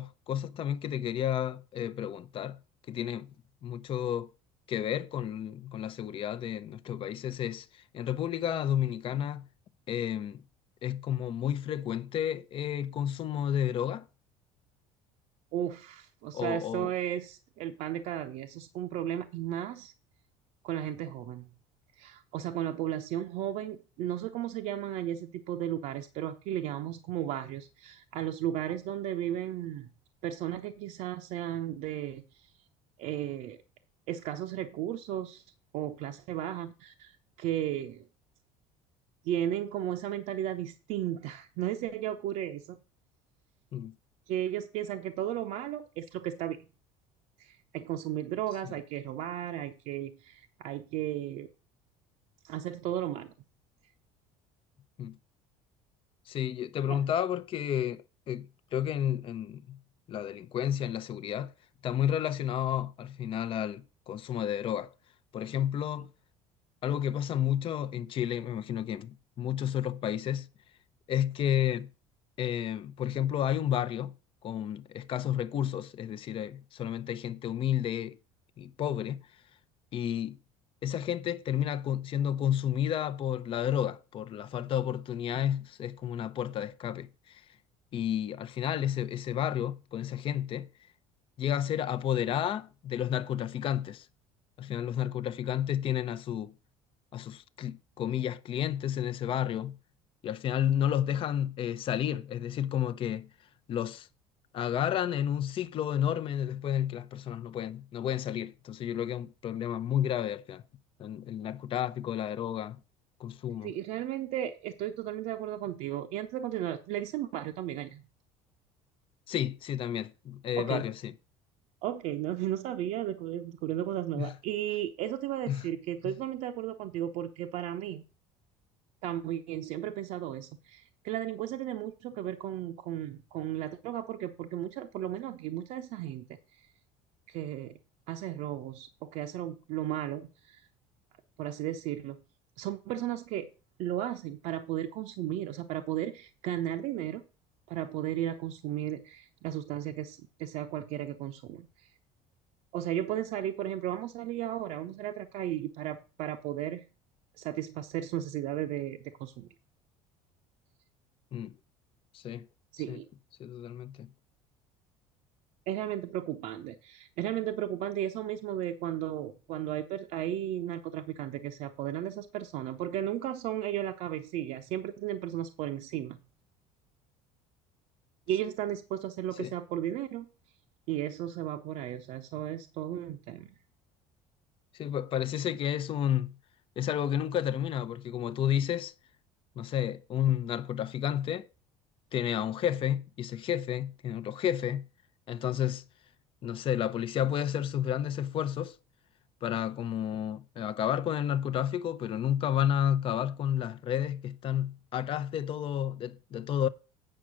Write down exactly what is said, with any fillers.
cosas también que te quería eh, preguntar, que tiene mucho que ver con, con la seguridad de nuestros países, es en República Dominicana em, es como muy frecuente eh, el consumo de droga Uf, o o, sea, eso o- es el pan de cada día, eso es un problema y más con la gente joven. O sea, con la población joven, no sé cómo se llaman allá ese tipo de lugares, pero aquí le llamamos como barrios, a los lugares donde viven personas que quizás sean de eh, escasos recursos o clase baja, que tienen como esa mentalidad distinta. No sé si allá ocurre eso, mm, que ellos piensan que todo lo malo es lo que está bien. Hay que consumir drogas, hay sí, que robar, hay que, hay que hacer todo lo malo. mm. Sí, yo te preguntaba porque eh, creo que en, en la delincuencia, en la seguridad, está muy relacionado al final al consumo de drogas. Por ejemplo, algo que pasa mucho en Chile, me imagino que en muchos otros países, es que, eh, por ejemplo, hay un barrio con escasos recursos, es decir, hay- solamente hay gente humilde y pobre, y esa gente termina con- siendo consumida por la droga, por la falta de oportunidades, es como una puerta de escape. Y al final ese, ese barrio, con esa gente, llega a ser apoderada de los narcotraficantes. Al final los narcotraficantes tienen a su, a sus cli- comillas clientes en ese barrio y al final no los dejan eh, salir. Es decir, como que los agarran en un ciclo enorme después del que las personas no pueden, no pueden salir. Entonces yo creo que es un problema muy grave al final. El, el narcotráfico, la droga, consumo. Sí, realmente estoy totalmente de acuerdo contigo. Y antes de continuar, le dicen barrio también allá. Sí, sí, también. Eh, Ok, barrio, sí. ok, no, no sabía, descubri- descubriendo cosas nuevas. Y eso te iba a decir que estoy totalmente de acuerdo contigo porque para mí, también siempre he pensado eso, que la delincuencia tiene mucho que ver con, con, con la droga, porque, porque mucha, por lo menos aquí, mucha de esa gente que hace robos o que hace lo, lo malo, por así decirlo, son personas que lo hacen para poder consumir, o sea, para poder ganar dinero, para poder ir a consumir la sustancia que, s- que sea cualquiera que consuma. O sea, ellos pueden salir, por ejemplo, vamos a salir ahora, vamos a salir a atracar y para, para poder satisfacer sus necesidades de, de consumir. Mm, sí, sí, Sí, sí, totalmente. es realmente preocupante. Es realmente preocupante y eso mismo de cuando, cuando hay, per- hay narcotraficantes que se apoderan de esas personas, porque nunca son ellos la cabecilla, siempre tienen personas por encima. Y ellos están dispuestos a hacer lo que Sí. sea por dinero y eso se va por ahí. O sea, eso es todo un tema. Sí, pa- pareciese que es un, es algo que nunca termina, porque como tú dices, no sé, un narcotraficante tiene a un jefe, y ese jefe tiene otro jefe, entonces, no sé, la policía puede hacer sus grandes esfuerzos para como eh, acabar con el narcotráfico, pero nunca van a acabar con las redes que están atrás de todo, de, de todo.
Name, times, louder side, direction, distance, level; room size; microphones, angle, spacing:
voice 1, 0.0-2.6 2.9-3.3 3.6-4.3 4.7-9.5 9.9-10.4 10.8-14.0 16.3-16.9 43.7-43.9 48.6-48.7 55.0-55.2 56.3-59.8 60.1-61.5 61.8-64.9 65.3-66.1 66.8-70.5 71.1-71.9 72.4-74.1 74.4-78.2 78.6-79.3 79.9-80.4 80.8-87.4 87.9-90.7 91.4-94.1 94.6-96.5 97.1-99.8 100.2-103.3 103.7-104.1 104.5-110.6 111.0-112.8 113.2-113.7 119.3-121.1 124.2-124.3 125.5-125.6 126.0-126.1 161.3-161.5 162.1-162.5 162.9-163.0 163.4-164.1 179.4-179.5 184.7-186.4 186.8-188.9 189.6-191.5 192.1-194.9 195.3-195.8 196.4-198.8 199.4-206.7, left 10 dB, 40° left, 0.6 m, -31 dB
voice 2, 15.5-19.9 20.6-21.5 22.0-29.9 30.2-32.5 33.0-33.6 34.1-35.4 35.7-38.1 39.2-42.8 44.3-46.6 47.4-51.5 52.4-53.3 56.9-57.0 113.6-118.0 120.6-120.8 121.8-128.0 129.0-136.7 137.3-137.7 138.1-140.7 141.4-142.2 142.6-143.5 143.8-147.3 147.7-151.9 152.7-156.9 157.4-159.5 162.7-163.1 165.7-176.2 178.3-180.3 180.9-183.5, right 12 dB, 70° right, 0.8 m, -35 dB
8.8 x 5.9 x 6.3 m
cardioid pair, 120°, 13 cm